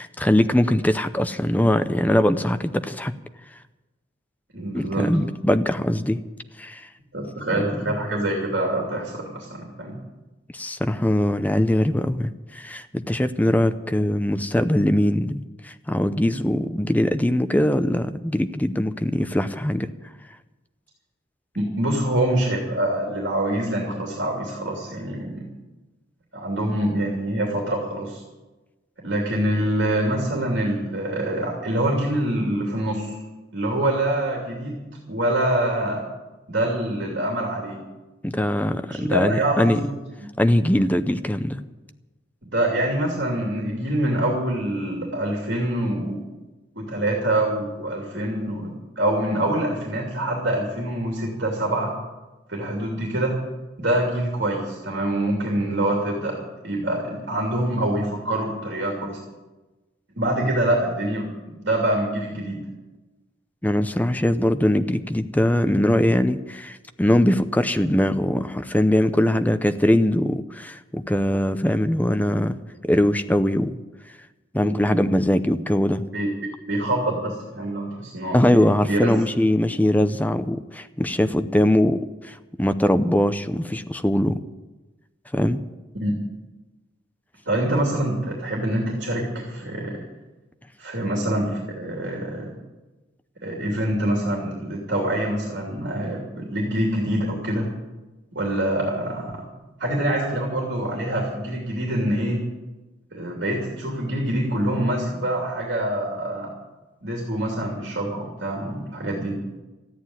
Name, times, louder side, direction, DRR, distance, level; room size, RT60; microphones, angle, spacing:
voice 1, 0.0-3.2 4.7-6.2 6.6-6.9 7.8-7.9 10.5-19.9 38.2-39.8 40.4-41.6 63.6-72.6 72.8-73.8 74.5-76.0 78.3-84.4 85.3-85.6, left 1 dB, 10° left, 10 dB, 0.5 m, -21 dB
voice 2, 4.5-5.1 7.1-9.9 21.5-25.4 26.3-28.2 29.0-33.2 33.5-36.0 36.5-37.8 38.9-39.9 42.4-46.2 46.8-51.9 52.5-53.3 53.8-59.2 60.2-61.3 61.6-62.6 74.6-75.0 76.1-76.3 76.7-79.1 86.0-86.1 87.5-90.0 90.8-92.5 93.4-97.7 98.3-99.4 99.8-102.4 103.1-106.5 107.0-109.3, right 1 dB, 60° right, -1 dB, 2.9 m, -25 dB
14.0 x 9.3 x 9.7 m, 1.1 s
head